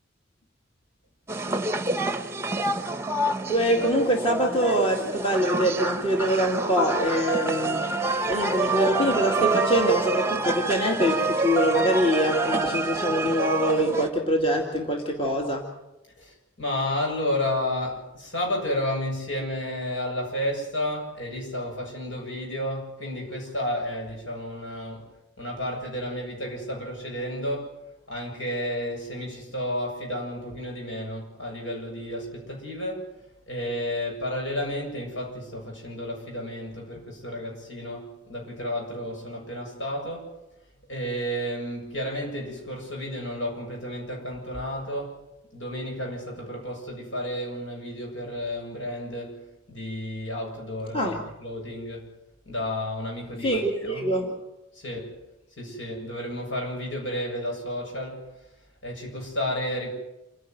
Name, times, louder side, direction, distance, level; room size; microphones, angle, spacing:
sound 1, 1.3-14.1, right 2 dB, 15° right, 0.9 m, -27 dB
voice 1, 3.5-7.8 8.3-15.7 50.9-51.2 53.4-54.3, equal, 25° left, 2.3 m, -24 dB
voice 2, 16.2-25.1 25.4-27.7 28.1-33.1 33.5-40.3 40.9-45.2 45.5-52.1 52.5-54.1 54.7-55.2 55.6-58.3 58.8-59.9, left 1 dB, 75° left, 7.7 m, -32 dB
28.5 x 11.0 x 9.3 m
head